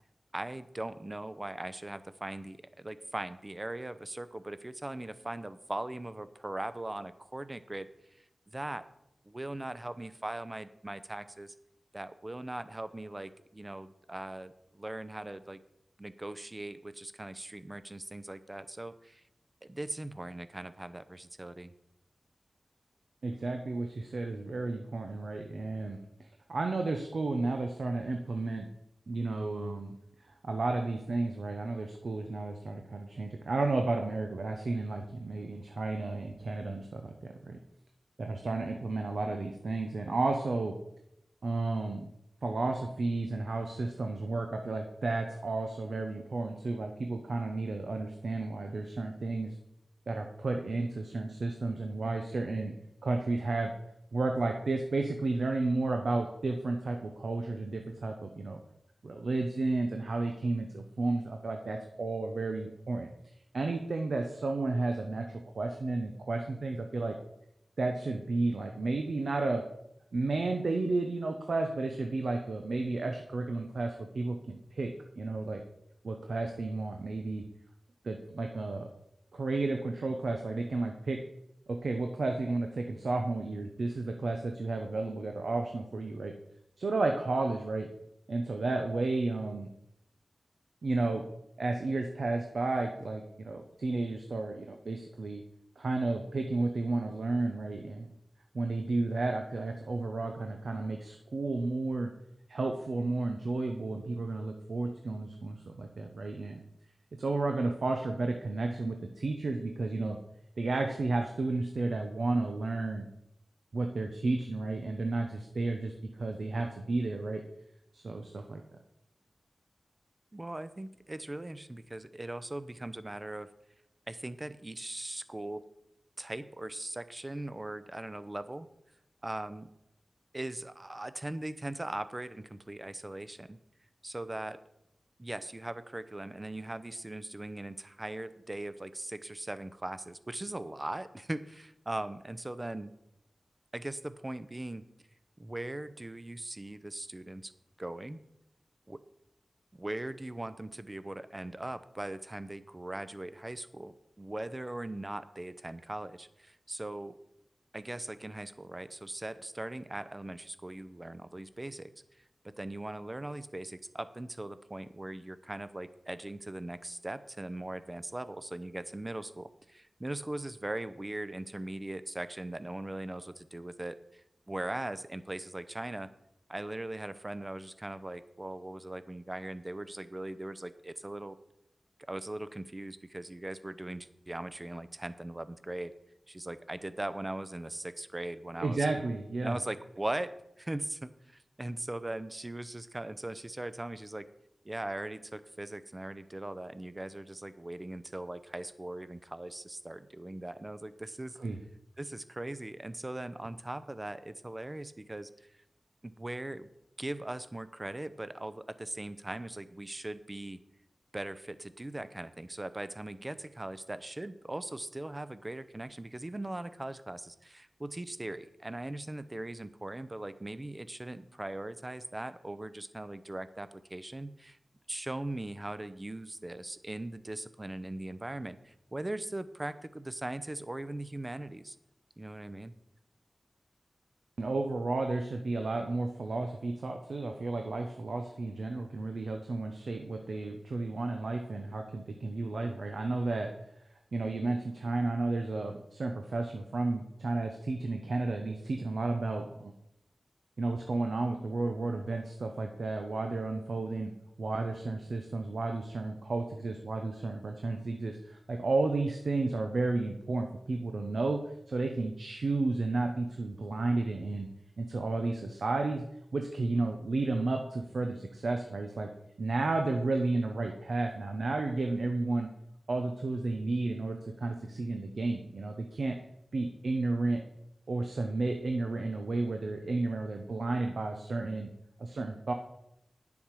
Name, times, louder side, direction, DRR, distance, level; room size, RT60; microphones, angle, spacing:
voice 1, 0.3-8.9 9.2-11.5 11.9-15.6 16.0-19.2 19.6-21.7 120.3-123.5 124.1-125.6 126.2-128.7 129.2-129.7 130.3-133.6 134.0-134.6 135.2-142.9 143.7-144.8 145.4-147.5 147.8-148.2 148.9-149.0 149.7-157.2 157.7-161.9 162.4-176.1 176.5-181.3 182.1-185.9 186.3-188.9 189.4-194.2 194.6-201.4 202.0-205.5 206.0-206.7 207.0-210.6 211.1-224.6 224.9-231.8 232.2-232.7, right 1 dB, 25° right, 13 dB, 0.6 m, -40 dB
voice 2, 23.2-28.7 29.1-29.9 30.4-37.6 38.2-40.8 41.4-42.1 42.4-49.5 50.1-52.7 53.0-53.7 54.1-58.6 59.0-63.1 63.5-67.2 67.8-69.6 70.1-75.6 76.0-77.5 78.0-78.9 79.3-81.2 81.7-86.3 86.8-87.9 88.3-89.7 90.8-91.3 91.6-95.4 95.8-98.1 98.5-102.1 102.5-106.6 107.1-110.2 110.6-113.1 113.7-117.4 117.9-118.6 188.6-189.6 201.4-201.6 234.4-243.5 244.1-249.7 250.6-264.5 264.8-266.1 266.3-269.1 269.4-272.5 272.9-276.2 276.5-277.4 277.9-281.7 282.0-282.5, right 3 dB, 85° right, 4 dB, 0.8 m, -32 dB
10.0 x 7.1 x 4.8 m, 0.81 s
wide cardioid pair, 75°, 0 cm